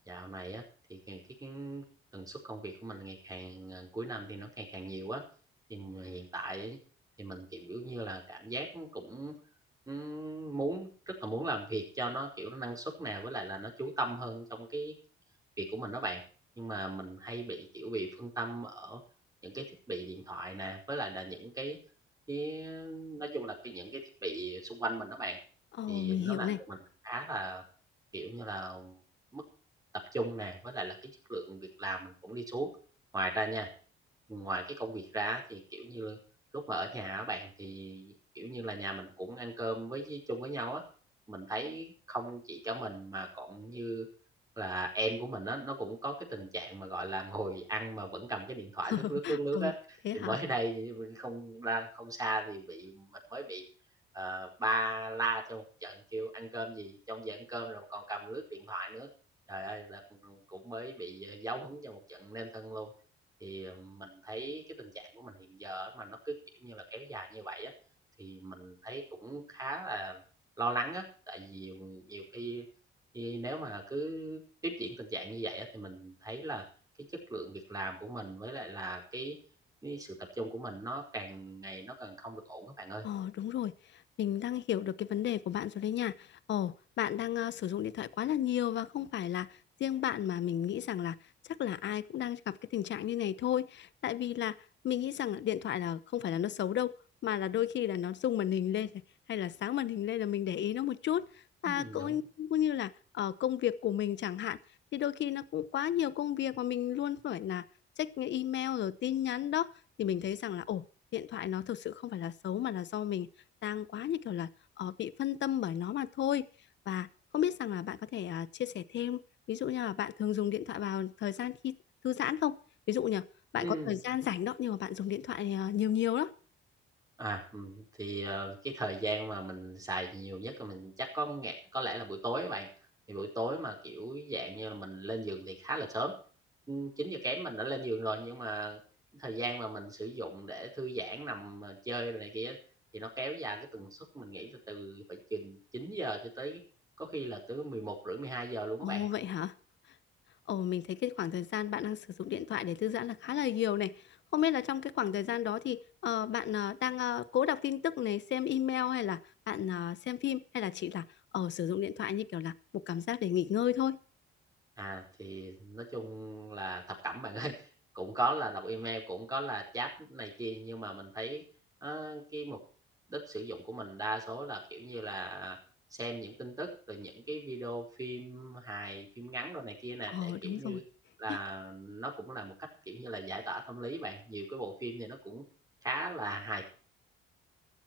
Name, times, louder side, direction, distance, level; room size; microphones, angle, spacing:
voice 1, 0.1-0.6 0.9-1.8 2.1-5.2 5.7-6.8 7.2-9.4 9.9-15.0 15.6-16.2 16.6-19.0 19.4-21.8 22.3-25.4 25.9-26.8 27.0-27.6 28.1-29.0 29.3-29.4 29.9-32.7 33.1-33.7 34.3-36.2 36.5-40.8 41.3-44.1 44.6-49.8 50.1-53.6 54.1-59.1 59.5-62.9 63.4-66.3 66.6-67.7 68.2-70.2 70.6-72.6 73.1-76.6 77.0-79.4 79.8-83.1 101.6-102.2 123.6-124.0 127.2-132.7 133.1-136.2 136.7-138.8 139.1-142.6 142.9-146.6 147.0-149.1 164.8-167.7 167.9-171.4 171.8-172.6 173.1-175.6 175.9-180.8 181.2-185.4 185.8-186.6, right 2 dB, 15° right, 4.6 m, -38 dB
voice 2, 25.8-26.6 48.9-49.7 50.0-50.4 83.0-83.7 84.2-91.2 91.6-94.5 94.8-96.9 97.2-99.0 99.3-101.2 101.6-104.6 104.9-107.6 108.0-109.7 110.0-110.9 111.1-113.3 113.6-114.5 114.8-116.5 116.9-119.2 119.5-121.8 122.0-122.5 122.9-123.3 123.5-126.3 148.8-149.5 150.5-154.0 154.3-159.2 159.5-161.1 161.3-164.0 180.1-180.8 181.3-181.4, left 11 dB, 60° left, 0.9 m, -33 dB
15.5 x 12.0 x 4.5 m
cardioid pair, 130°, 21 cm